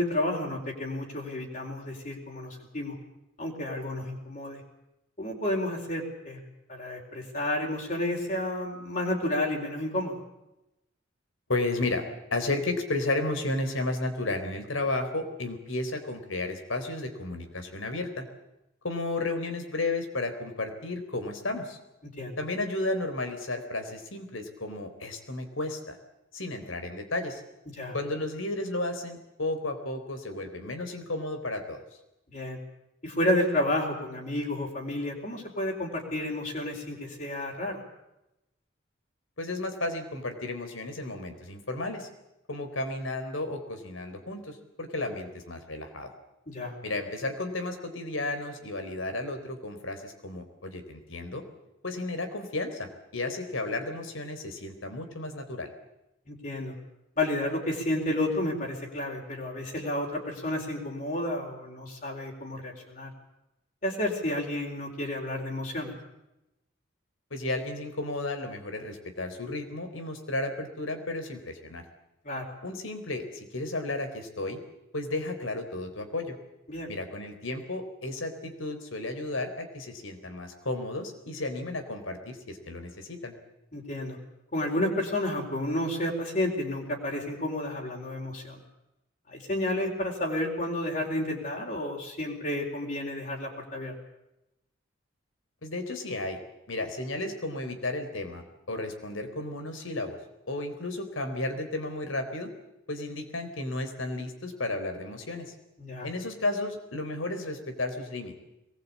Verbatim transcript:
El trabajo noté que muchos evitamos decir cómo nos sentimos, aunque algo nos incomode. ¿Cómo podemos hacer eh, para expresar emociones que sea más natural y menos incómodo? Pues mira, hacer que expresar emociones sea más natural en el trabajo empieza con crear espacios de comunicación abierta, como reuniones breves para compartir cómo estamos. Entiendo. También ayuda a normalizar frases simples como esto me cuesta, sin entrar en detalles. Ya, Cuando los líderes lo hacen, poco a poco se vuelve menos incómodo para todos. bien. Y fuera del trabajo, con amigos o familia, ¿cómo se puede compartir emociones sin que sea raro? Pues es más fácil compartir emociones en momentos informales, como caminando o cocinando juntos, porque el ambiente es más relajado. Ya, Mira, empezar con temas cotidianos y validar al otro con frases como, oye, te entiendo, pues genera confianza y hace que hablar de emociones se sienta mucho más natural. entiendo. Validar lo que siente el otro me parece clave, pero a veces la otra persona se incomoda o no sabe cómo reaccionar. ¿Qué hacer si alguien no quiere hablar de emociones? Pues si alguien se incomoda, lo mejor es respetar su ritmo y mostrar apertura, pero sin presionar. Claro, Un simple, si quieres hablar, aquí estoy, pues deja claro todo tu apoyo. bien. Mira, con el tiempo, esa actitud suele ayudar a que se sientan más cómodos y se animen a compartir si es que lo necesitan. Entiendo. Con algunas personas, aunque uno sea paciente, nunca parecen cómodas hablando de emociones. ¿Hay señales para saber cuándo dejar de intentar o siempre conviene dejar la puerta abierta? Pues de hecho sí hay. Mira, señales como evitar el tema o responder con monosílabos o incluso cambiar de tema muy rápido, pues indican que no están listos para hablar de emociones. En Ya, esos casos, lo mejor es respetar sus límites.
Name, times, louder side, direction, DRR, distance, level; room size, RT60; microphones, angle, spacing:
voice 1, 0.0-3.0 3.4-4.6 5.2-6.4 6.7-10.2 22.2-22.4 27.8-28.0 32.3-32.6 33.0-37.8 46.5-46.8 56.3-56.7 57.2-63.1 63.8-65.9 72.2-72.5 76.7-76.9 83.7-84.2 84.5-88.6 89.3-93.9 105.8-106.1, left 1 dB, 40° left, -1 dB, 4.3 m, -31 dB
voice 2, 11.5-12.0 12.3-18.3 18.8-21.8 22.4-26.0 26.3-27.4 27.9-31.8 39.4-42.1 42.5-46.1 46.8-51.5 51.8-55.7 67.3-71.8 72.6-74.6 74.9-76.4 76.9-83.3 95.6-96.4 96.7-100.2 100.5-102.5 102.9-105.5 106.0-108.4, left 2 dB, 80° left, 7 dB, 3.9 m, -33 dB
22.5 x 20.0 x 8.5 m, 0.90 s
head